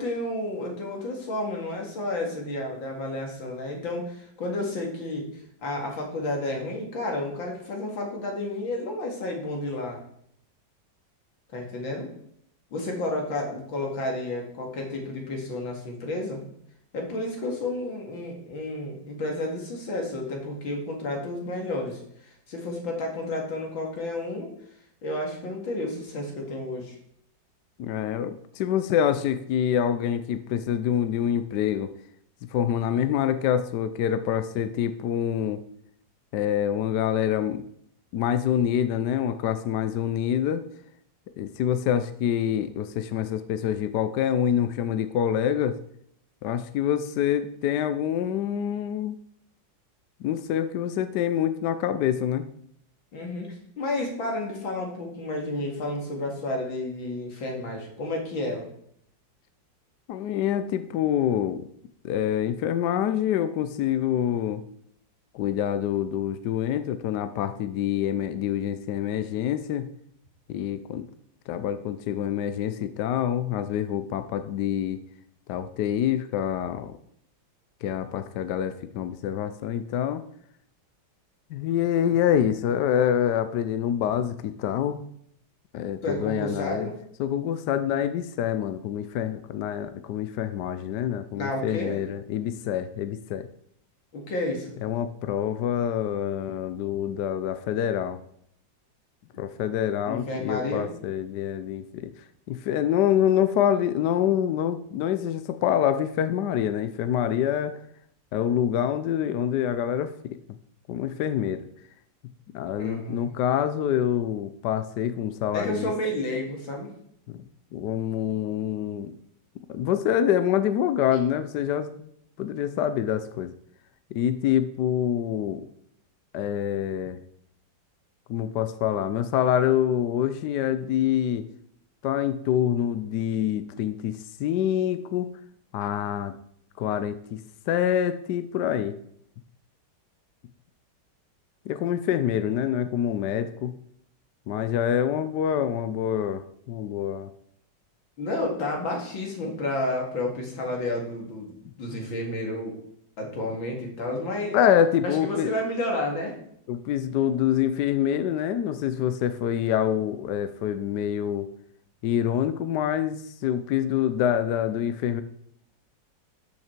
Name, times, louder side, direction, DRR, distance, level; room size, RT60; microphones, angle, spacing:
voice 1, 0.0-5.3 5.6-10.0 11.5-12.1 12.7-16.4 16.9-24.5 25.0-27.0 53.1-58.7 86.0-86.9 91.3-92.0 94.1-94.8 100.1-100.9 112.8-113.3 115.5-116.9 148.2-152.8 153.2-154.6 155.0-156.4, left 1 dB, 85° left, 1 dB, 2.8 m, -31 dB
voice 2, 27.8-31.9 32.5-35.6 36.3-37.6 38.1-40.6 41.4-45.8 46.4-49.2 50.2-52.4 60.1-61.7 62.0-64.6 65.3-69.9 70.5-71.1 71.5-75.0 75.5-77.0 77.8-80.2 81.5-85.0 85.7-86.9 87.2-93.5 94.8-98.2 99.4-102.1 102.5-107.8 108.3-110.4 110.9-111.6 112.5-115.9 117.3-117.4 117.7-119.1 119.7-122.1 122.4-123.5 124.1-125.6 126.3-127.2 128.3-131.4 132.0-135.3 135.7-136.3 136.8-137.4 137.7-139.0 141.7-143.7 144.5-147.3 154.5-155.5 156.7-161.5 162.0-165.2, left 10 dB, 70° left, 11 dB, 1.1 m, -26 dB
12.5 x 5.8 x 4.5 m, 0.69 s
omnidirectional pair, 2.1 m